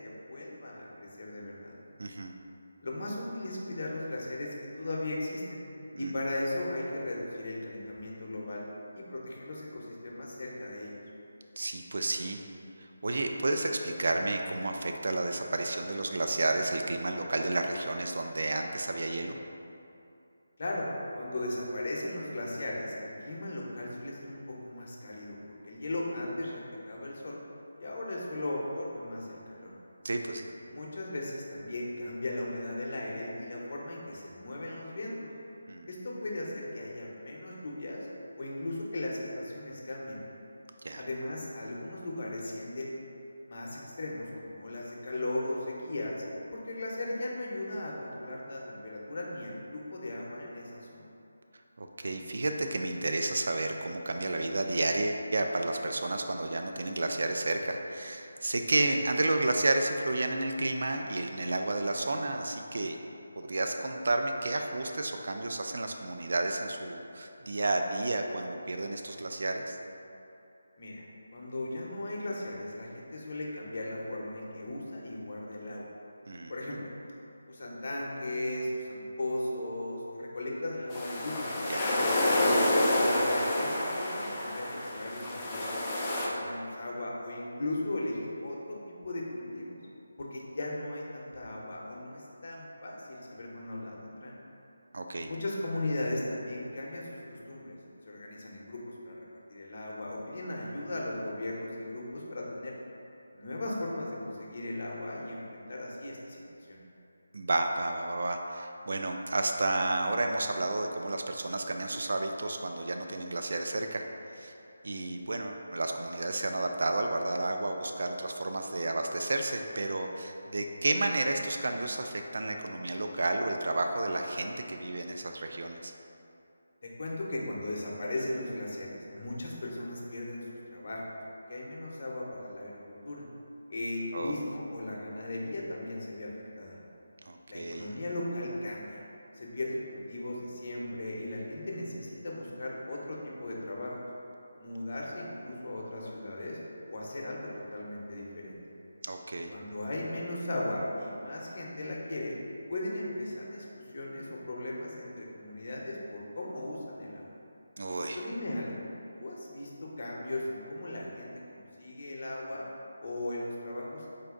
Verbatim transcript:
vuelva a crecer de verdad. Ujú. Lo más útil es cuidar los glaciares que todavía existen, y Mm. para eso hay que reducir el calentamiento global y proteger los ecosistemas cerca de ellos. Sí, pues sí. Oye, ¿puedes explicarme cómo afecta la desaparición de los glaciares el clima local de las regiones donde antes había hielo? Claro, cuando desaparecen los glaciares, el clima local suele ser un poco más cálido, porque el hielo antes reflejaba el sol y ahora el suelo absorbe más el calor. Sí, pues sí. Muchas veces también cambia la humedad del aire y la forma en que se mueven los vientos. Mm, Esto puede hacer que haya menos lluvias o incluso que las estaciones cambien. ya. Además, algunos lugares sienten más extremos como olas de calor o sequías, porque el glaciar ya no ayuda a controlar la temperatura ni el flujo de agua en esa zona. Ok, fíjate que me interesa saber cómo cambia la vida diaria para las personas cuando ya no tienen glaciares cerca. Sé que antes los glaciares influían en el clima y en el agua de la zona, así que ¿podrías contarme qué ajustes o cambios hacen las comunidades en su día a día cuando pierden estos glaciares? Mira, cuando ya no hay glaciares, la gente suele cambiar la forma en que usa y guarda el agua. Mm, Por ejemplo, usan tanques, usan pozos o recolectan el agua de lluvia. Algunos también usan paneles solares en vez de usar menos agua o incluso elegir otro tipo de cultivos, porque ya no hay tanta agua o no es tan fácil saber cuándo la tendrán. ok, Muchas comunidades también cambian sus costumbres, se organizan en grupos para repartir el agua o piden ayuda a los gobiernos en grupos para tener nuevas formas de conseguir el agua y enfrentar así esta situación. va, va, va, va, va. Bueno, hasta ahora hemos hablado de cómo las personas cambian sus hábitos cuando ya no tienen glaciares cerca. Y bueno, las comunidades se han adaptado al guardar agua o buscar otras formas de abastecerse, pero ¿de qué manera estos cambios afectan la economía local o el trabajo de la gente que vive en esas regiones? Te cuento que cuando desaparecen los glaciares, muchas personas pierden sus trabajos porque hay menos agua para la agricultura. El Oh, turismo o la ganadería también se ve afectada. ok, La economía local cambia, se pierden cultivos de siempre y la gente necesita buscar otro tipo de trabajos, mudarse incluso a otras ciudades o hacer algo totalmente diferente. ok, Cuando hay menos agua y más gente la quiere, pueden empezar discusiones o problemas entre comunidades por cómo usan el agua. uy. Pero dime algo, ¿tú has visto cambios en cómo la gente consigue el agua o en los trabajos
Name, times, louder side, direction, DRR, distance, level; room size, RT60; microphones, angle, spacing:
voice 1, 0.0-1.8 2.8-5.7 6.0-8.7 8.9-11.0 20.6-20.9 21.1-27.4 27.8-29.7 30.7-35.3 35.9-38.1 38.4-40.2 41.0-43.0 43.5-46.2 46.5-51.1 70.8-71.0 71.3-75.9 76.5-76.9 77.4-81.5 82.3-85.7 86.1-89.8 90.2-94.4 95.3-97.8 98.0-99.2 99.5-102.8 103.3-106.4 106.7-106.8 126.8-130.5 130.7-131.0 131.5-133.2 133.7-136.3 136.6-136.8 137.5-139.0 139.3-143.9 144.6-146.6 146.9-148.6 149.5-152.4 152.7-157.3 158.1-158.7 159.2-162.7 163.0-164.0, left 1 dB, 50° left, -3 dB, 0.7 m, -37 dB
voice 2, 2.0-2.3 5.9-6.1 11.6-12.4 12.8-19.4 30.0-30.5 35.7-35.9 40.8-41.0 51.8-63.0 63.4-69.8 76.3-76.8 81.7-81.8 94.9-95.3 107.3-114.0 114.3-114.5 114.8-125.9 134.1-134.3 137.3-137.9 149.0-149.5 157.8-158.2, right 2 dB, 65° right, 4 dB, 0.3 m, -31 dB
sound 1, 80.9-86.3, left 1 dB, 15° left, 0.5 m, -28 dB
4.3 x 2.6 x 3.6 m, 2.7 s
figure-of-eight pair, 165°, 0 cm